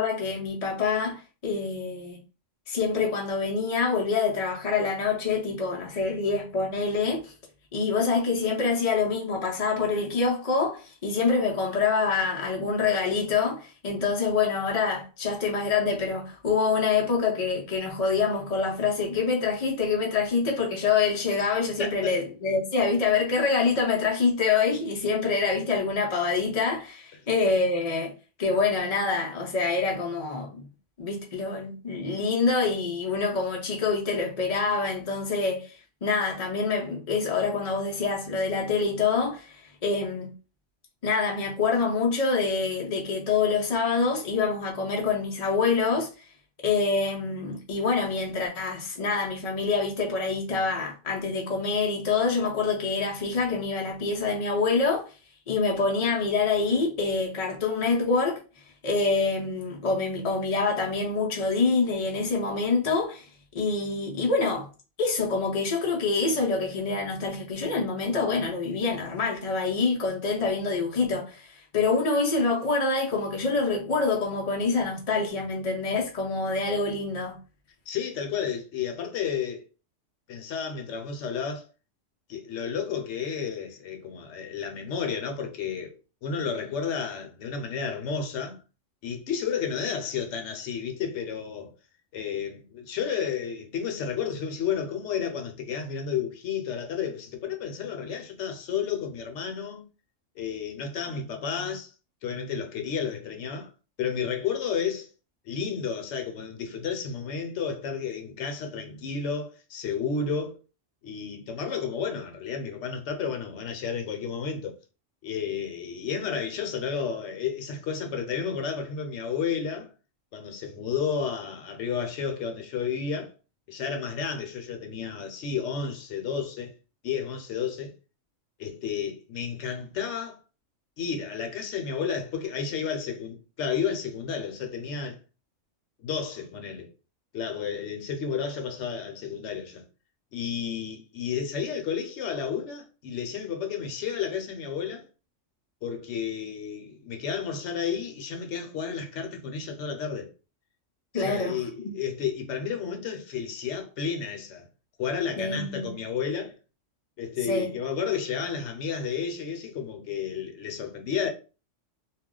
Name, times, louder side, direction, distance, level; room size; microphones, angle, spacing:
voice 1, 0.0-2.2 2.7-7.3 7.7-28.1 28.4-30.7 31.0-35.7 36.0-40.3 41.0-46.3 46.6-55.1 55.5-58.4 58.8-63.3 63.5-64.7 65.0-77.4 151.1-151.6 155.4-155.9 157.5-157.7, left 4 dB, 55° left, 0.4 m, -26 dB
voice 2, 21.8-22.2 77.9-79.6 80.3-81.6 82.3-85.9 86.2-88.6 89.0-91.7 92.1-99.9 100.4-101.9 102.2-103.7 104.0-105.1 105.5-110.6 111.0-114.8 115.2-119.9 120.3-123.3 123.7-126.7 127.0-127.9 128.6-130.4 131.0-135.2 136.0-136.9 137.3-139.8 140.3-145.0 145.8-150.3 151.1-154.6 155.0-156.5 157.2-161.3, left 7 dB, 70° left, 0.9 m, -31 dB
2.4 x 2.1 x 3.6 m
omnidirectional pair, 1.3 m